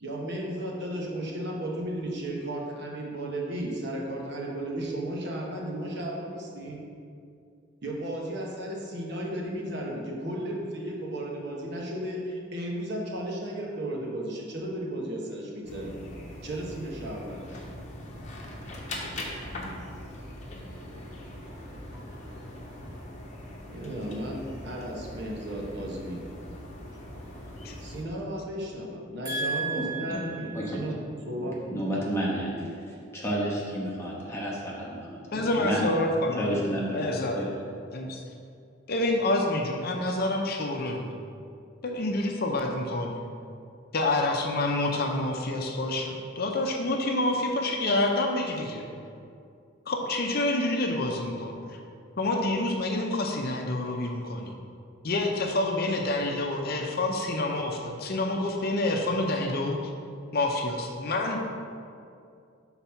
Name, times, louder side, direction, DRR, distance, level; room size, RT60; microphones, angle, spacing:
voice 1, 0.0-6.8 7.8-16.0 16.4-17.5 23.4-26.3 27.8-31.8, right 1 dB, 55° right, -2 dB, 1.0 m, -34 dB
sound 1, 15.6-28.0, left 1 dB, 35° left, 1.0 m, -41 dB
voice 2, 20.7-22.1 22.5-22.9 27.2-27.8 29.2-30.2, right 3 dB, 20° right, -7 dB, 1.6 m, -36 dB
voice 3, 29.7-30.2 30.5-30.8 31.4-35.9 36.4-37.5, equal, 15° left, -5 dB, 1.1 m, -31 dB
voice 4, 35.3-36.6 36.9-37.4 37.9-38.2 38.9-41.1 41.8-43.2 43.9-48.9 49.9-51.8 52.2-54.5 55.0-59.9 60.3-61.5, left 2 dB, 50° left, 1 dB, 0.6 m, -28 dB
5.9 x 4.0 x 5.7 m, 2.4 s
head